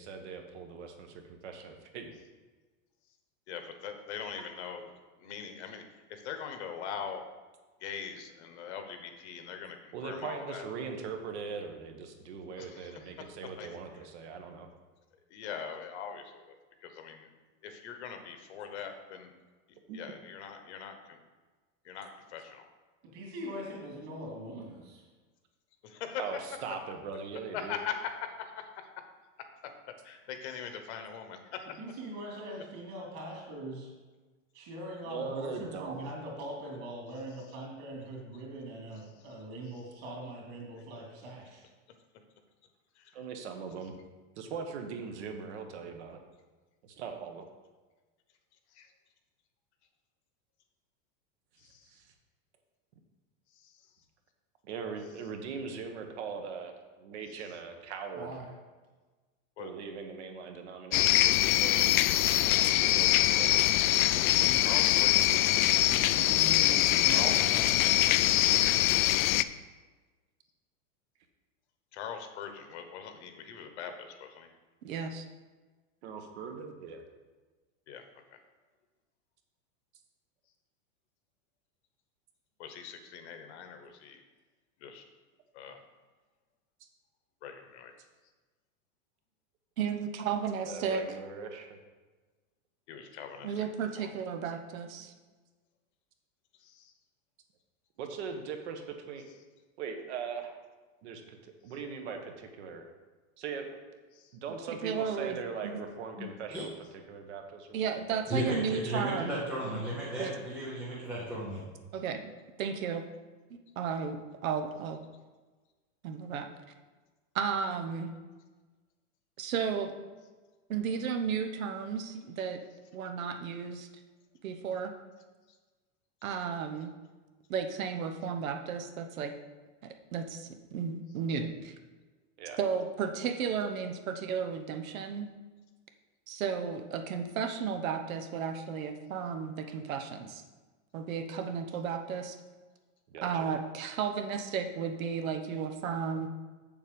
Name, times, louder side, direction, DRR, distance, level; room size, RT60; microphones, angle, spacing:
voice 1, 0.0-2.1 9.9-14.7 19.9-20.0 26.2-27.7 35.0-36.1 43.1-44.0 44.4-46.2 46.8-47.4 51.6-52.1 54.6-58.4 59.6-62.0 62.4-63.5 67.1-67.3 76.0-77.0 90.7-91.7 98.0-99.2 99.8-100.5 101.0-102.8 103.4-103.8 104.3-106.7 107.1-108.2 132.4-132.6 143.1-143.5, right 5 dB, 55° right, 5 dB, 1.2 m, -40 dB
voice 2, 3.5-4.8 5.2-7.2 7.8-10.6 12.6-13.1 13.6-13.7 15.3-16.5 16.8-17.3 17.6-19.3 19.9-21.2 21.8-22.7 25.8-26.3 27.5-28.9 29.6-29.7 30.0-31.8 43.0-43.1 48.7-48.9 51.6-51.9 53.6-53.7 59.6-59.7 64.4-65.5 67.1-67.4 71.9-74.5 77.9-78.0 78.3-78.4 82.6-84.2 84.8-85.0 85.5-85.8 87.4-87.9 92.9-93.5 94.0-94.1 96.6-96.9 104.1-104.4, left 7 dB, 55° left, 7 dB, 1.1 m, -42 dB
voice 3, 23.0-25.0 31.8-33.9 34.5-41.6 58.1-58.5 64.2-64.6 65.8-69.3, right 1 dB, 35° right, -2 dB, 2.7 m, -42 dB
sound 1, 60.9-69.4, left 14 dB, 85° left, 0.5 m, -24 dB
voice 4, 74.8-75.2 89.8-91.0 93.4-95.1 104.7-105.4 105.6-105.7 107.7-109.4 109.7-109.8 110.2-110.3 111.9-112.2 112.6-113.0 113.8-115.0 116.0-116.5 117.3-118.1 119.4-119.9 120.7-122.6 122.9-123.9 124.4-124.9 126.2-126.9 127.5-129.3 129.8-131.7 132.6-135.3 136.3-140.4 140.9-142.4 143.2-146.3, right 6 dB, 90° right, 6 dB, 1.0 m, -34 dB
voice 5, 108.3-111.6, right 1 dB, 5° right, -7 dB, 0.4 m, -34 dB
7.2 x 7.1 x 5.2 m, 1.3 s
supercardioid pair, 175°, 40 cm